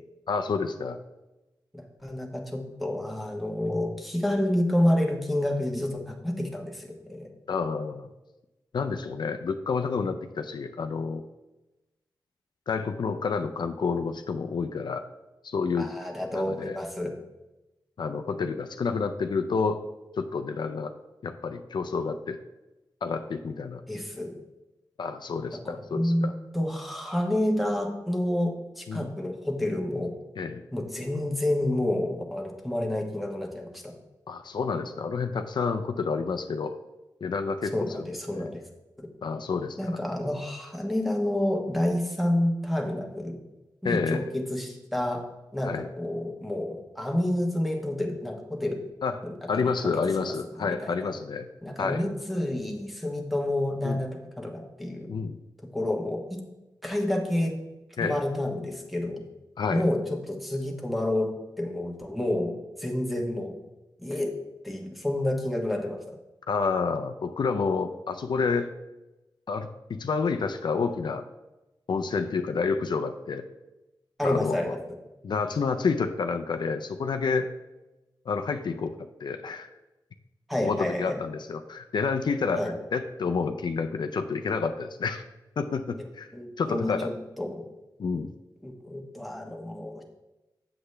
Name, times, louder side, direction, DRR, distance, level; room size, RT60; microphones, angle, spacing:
voice 1, 0.3-1.0 7.5-8.1 8.7-11.2 12.7-15.0 15.4-15.9 16.3-16.8 18.0-19.8 20.2-20.9 21.2-22.4 23.0-23.8 25.0-26.3 28.9-29.1 30.4-30.6 34.3-36.7 37.2-38.1 38.3-38.5 39.2-40.0 43.8-44.3 45.6-45.9 49.0-49.1 49.5-51.5 51.8-52.0 53.8-54.0 55.1-55.4 58.0-58.2 59.6-59.8 66.5-68.7 69.5-71.2 71.9-73.4 74.2-74.7 75.2-77.5 78.3-78.9 79.2-79.7 80.6-85.2 85.6-86.3 86.6-87.1 88.0-88.3, left 5 dB, 75° left, 7 dB, 0.4 m, -29 dB
voice 2, 1.7-7.3 15.8-17.1 23.9-24.3 25.6-30.1 30.7-33.9 37.7-38.6 39.0-39.1 39.8-43.4 43.8-45.2 45.5-48.7 49.2-50.3 50.7-51.1 51.6-55.1 55.7-56.4 56.8-57.5 58.0-59.2 59.7-61.3 61.6-62.5 62.8-63.5 64.0-64.3 64.6-66.0 74.2-74.8 80.5-81.2 82.6-82.7 86.3-87.6 88.6-90.0, left 1 dB, ahead, 1 dB, 1.2 m, -29 dB
7.9 x 6.8 x 3.2 m, 1.0 s
wide cardioid pair, 80°, 8 cm